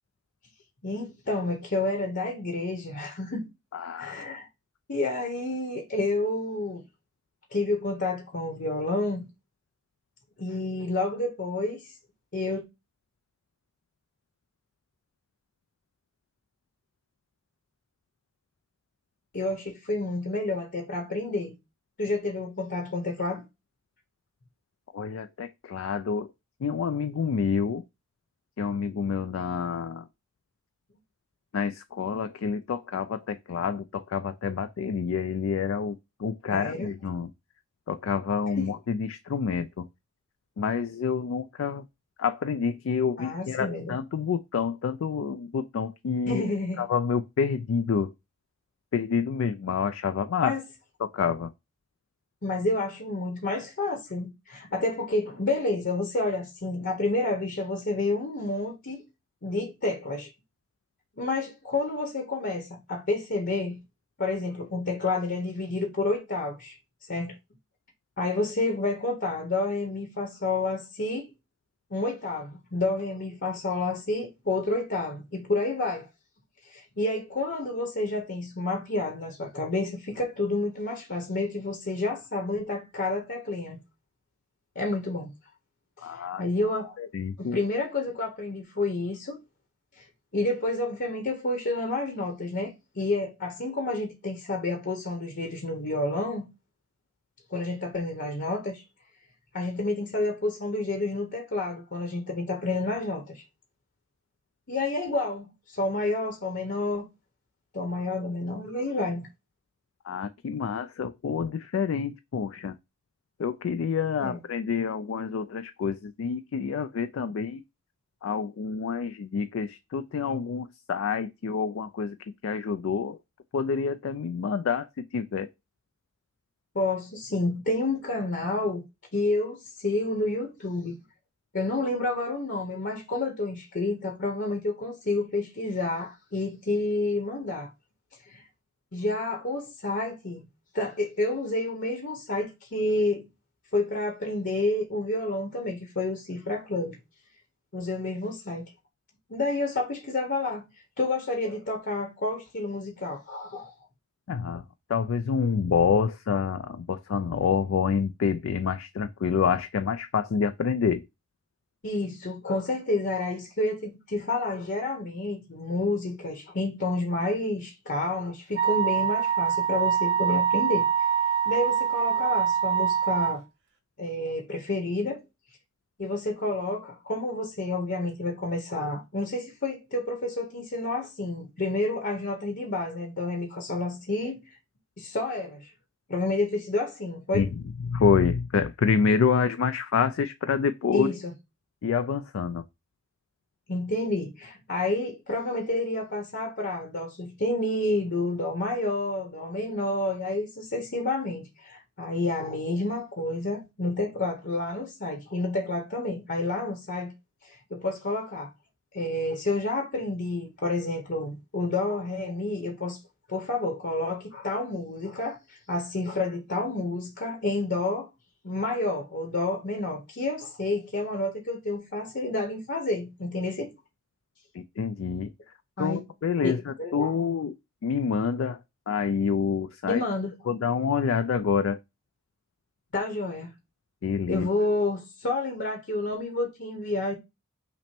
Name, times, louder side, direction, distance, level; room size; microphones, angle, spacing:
voice 1, 0.8-3.5 4.0-4.5 4.9-6.8 7.5-9.2 10.4-11.9 12.3-12.6 19.3-21.5 22.0-23.4 36.5-36.9 38.6-38.7 43.2-43.9 46.3-46.8 50.4-50.6 52.4-59.0 59.4-60.3 61.2-63.8 64.2-66.8 67.1-67.4 68.2-71.3 71.9-76.1 76.6-83.8 84.7-85.3 86.4-87.0 87.4-89.4 90.0-90.1 90.3-96.5 97.5-98.8 99.5-103.4 104.7-107.1 107.7-109.3 114.2-114.4 126.7-128.8 129.1-130.9 131.5-137.7 138.2-138.4 138.9-140.4 140.7-143.3 143.7-147.0 147.7-148.6 149.3-150.7 151.0-153.7 161.8-171.1 171.4-173.4 174.0-175.2 176.0-184.4 185.0-185.7 186.1-187.5 190.9-191.3 193.7-207.1 207.4-208.5 208.9-213.0 213.3-218.1 218.4-223.7 225.8-226.0 226.4-227.1 229.9-230.3 232.9-233.5 234.3-237.1, left 2 dB, 55° left, 0.9 m, -29 dB
voice 2, 3.7-4.4 24.9-26.3 26.6-27.8 28.6-30.1 31.5-37.3 37.9-39.9 40.6-41.9 42.2-46.4 46.8-48.1 48.9-50.6 51.0-51.5 86.0-86.4 87.0-87.6 110.0-112.8 113.4-117.6 118.2-122.2 122.4-123.2 123.5-125.5 154.3-154.6 154.9-161.1 187.3-191.1 191.8-192.6 224.5-225.3 225.8-227.6 227.8-228.6 228.9-230.0 230.5-231.8 234.0-234.5, left 6 dB, 70° left, 0.3 m, -27 dB
Wind instrument woodwind instrument, 168.5-173.4, right 8 dB, 65° right, 1.2 m, -24 dB
5.9 x 2.1 x 4.3 m
head